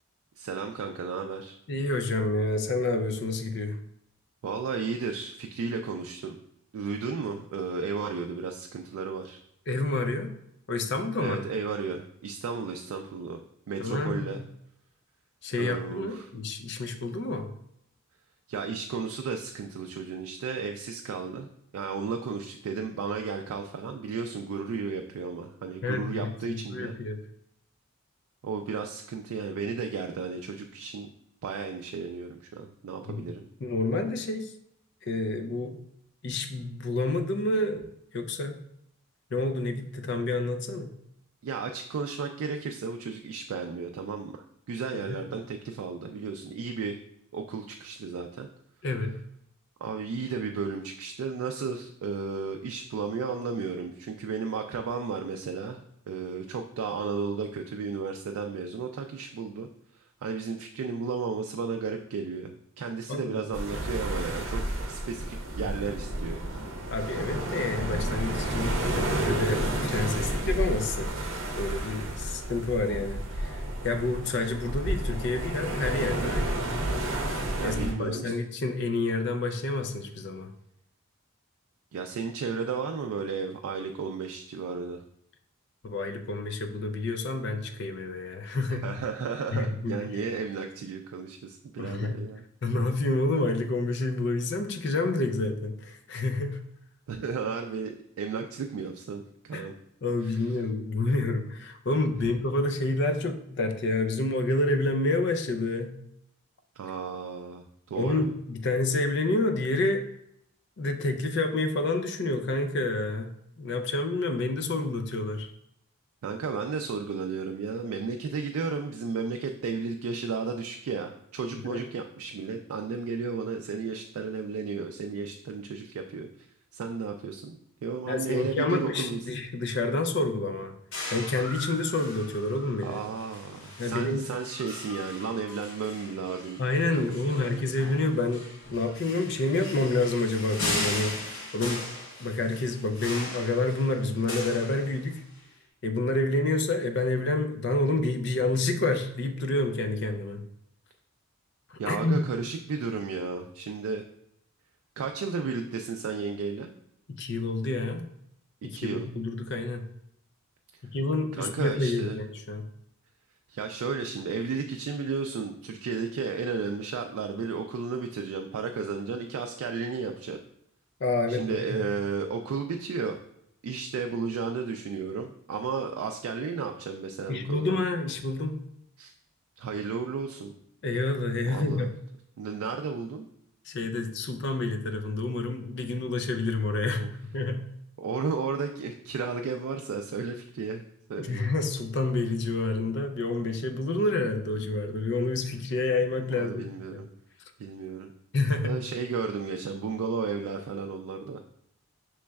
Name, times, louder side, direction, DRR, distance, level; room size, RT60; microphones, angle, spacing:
voice 1, 0.4-1.6 4.4-6.4 6.7-9.4 11.2-13.4 13.7-14.4 15.6-16.3 18.5-27.0 28.4-31.1 31.4-33.5 41.4-47.0 47.3-48.5 49.8-59.7 60.2-64.6 64.9-66.4 77.6-78.3 81.9-85.0 88.8-92.4 97.1-99.7 106.8-108.3 116.2-126.5 126.7-129.2 132.8-136.6 137.0-137.7 151.8-154.0 155.0-156.7 158.6-159.1 161.3-162.2 163.5-170.4 171.3-173.2 173.6-177.8 179.0-179.1 179.6-180.5 181.4-181.9 182.4-183.3 187.0-187.1 188.0-190.8 191.1-191.5 196.4-197.1 197.6-198.1 198.6-201.4, right 5 dB, 80° right, 4 dB, 0.3 m, -33 dB
voice 2, 1.7-3.8 9.7-10.3 10.7-11.5 13.8-14.4 15.4-17.5 25.8-27.2 33.1-33.3 33.6-34.5 35.0-35.8 36.2-37.9 38.1-38.6 39.3-40.9 44.9-45.2 48.8-49.2 63.1-63.4 66.9-71.1 71.6-76.6 77.3-80.5 85.8-89.0 89.5-90.2 91.8-92.1 92.6-96.6 99.5-99.7 100.0-106.0 107.9-110.0 110.8-115.5 121.5-121.8 128.1-130.7 131.1-133.0 133.8-134.2 136.6-141.8 142.2-145.2 145.8-150.4 151.7-152.3 157.1-158.1 158.6-159.8 160.8-162.6 171.0-171.8 177.3-178.6 180.8-181.9 183.7-187.0 187.3-187.6 191.2-196.6 196.9-197.0 198.3-198.8, left 2 dB, 55° left, 6 dB, 0.4 m, -29 dB
sound 1, 63.5-77.9, right 1 dB, 60° right, 0.7 m, -31 dB
sound 2, 130.9-145.4, left 2 dB, 70° left, 1.2 m, -38 dB
6.0 x 3.1 x 2.3 m, 0.76 s
head